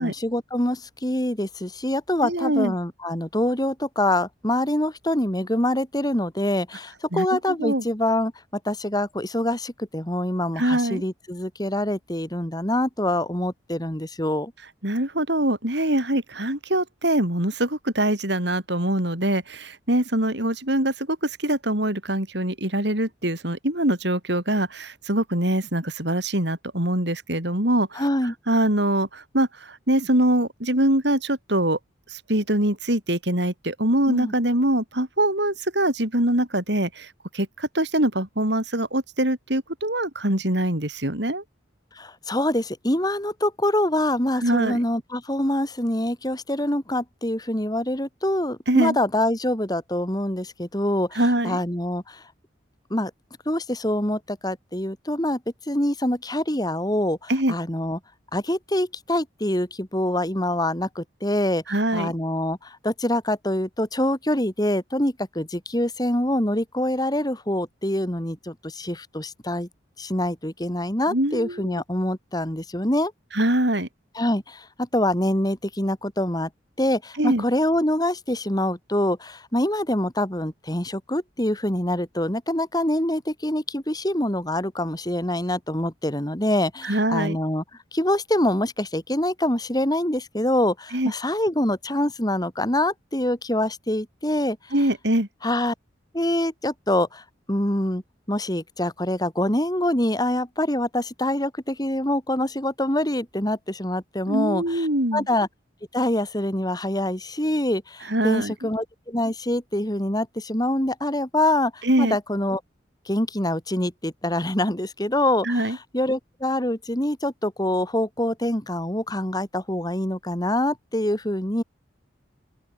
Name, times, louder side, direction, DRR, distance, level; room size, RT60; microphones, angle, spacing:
voice 1, 0.0-8.3 8.6-14.5 27.9-28.3 34.1-34.3 41.9-51.2 51.4-52.2 52.9-53.1 53.4-55.4 55.7-58.0 58.3-61.6 61.9-69.7 70.0-73.1 74.1-76.5 76.8-87.6 87.9-94.6 95.4-95.7 96.1-98.0 98.3-104.9 105.1-105.5 105.9-112.6 113.1-121.6, left 1 dB, 20° left, 3.4 m, -25 dB
voice 2, 2.2-2.7 7.1-7.3 7.6-7.8 10.6-11.0 14.8-28.0 28.5-31.8 32.1-37.1 37.3-41.4 44.4-44.8 48.7-49.0 51.2-51.6 57.3-57.5 61.7-62.1 71.1-71.8 73.3-73.9 77.2-77.4 86.8-87.4 90.9-91.1 94.7-95.3 104.3-105.3 108.1-108.5 111.8-112.2 115.4-115.8, right 1 dB, 65° right, 5.4 m, -23 dB
open air
head